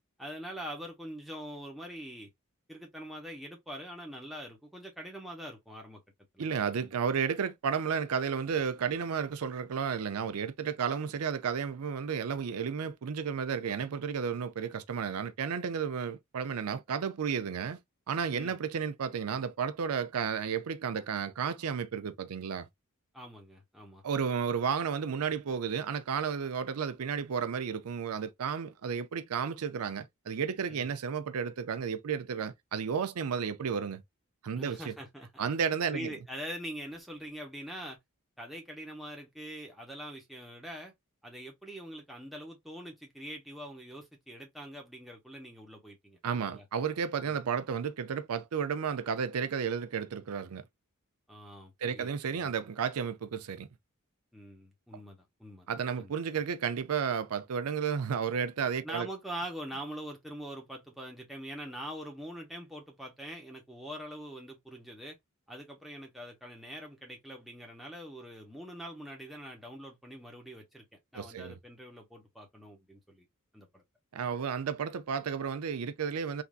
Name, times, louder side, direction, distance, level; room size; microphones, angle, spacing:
voice 1, 0.2-2.3 2.7-6.0 6.3-6.4 6.7-6.9 18.3-18.5 23.1-24.0 30.7-30.9 34.5-35.4 35.9-38.0 38.4-40.9 41.2-46.6 51.3-52.1 52.4-52.5 54.3-55.7 56.0-56.1 58.8-65.2 65.5-70.8 71.1-73.3 73.5-73.8, equal, ahead, 0.9 m, -44 dB
voice 2, 6.4-17.8 18.1-22.7 24.0-34.0 34.4-34.9 35.4-36.1 46.2-50.6 51.8-53.7 55.7-59.1 71.1-71.5 74.1-76.4, right 6 dB, 90° right, 0.5 m, -32 dB
3.4 x 2.6 x 2.4 m
head